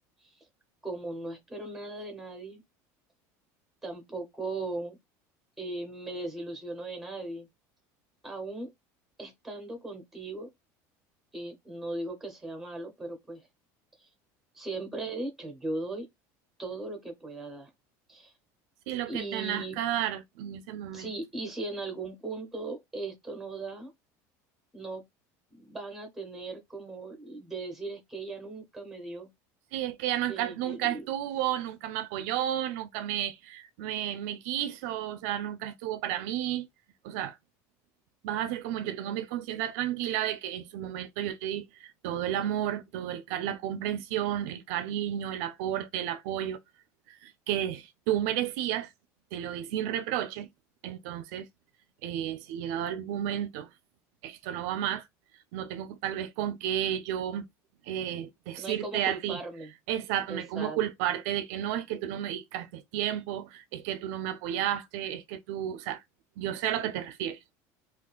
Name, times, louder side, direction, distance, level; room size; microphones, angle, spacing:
voice 1, 0.8-2.6 3.8-5.0 5.6-7.5 8.2-8.7 9.2-10.5 11.3-13.4 14.5-16.1 16.6-17.7 18.1-18.3 19.1-19.8 20.9-23.9 24.7-25.0 25.5-29.3 30.3-31.0 38.8-39.2 58.6-59.7 60.3-60.8, right 2 dB, 5° right, 0.9 m, -38 dB
voice 2, 18.9-21.1 29.7-36.7 37.0-37.4 38.2-46.6 47.1-48.9 49.3-50.5 50.8-51.5 52.0-53.7 54.2-55.0 55.5-57.5 57.8-59.4 59.9-66.0 66.4-67.4, right 11 dB, 75° right, 0.4 m, -32 dB
3.6 x 2.4 x 2.3 m
cardioid pair, 165°, 8 cm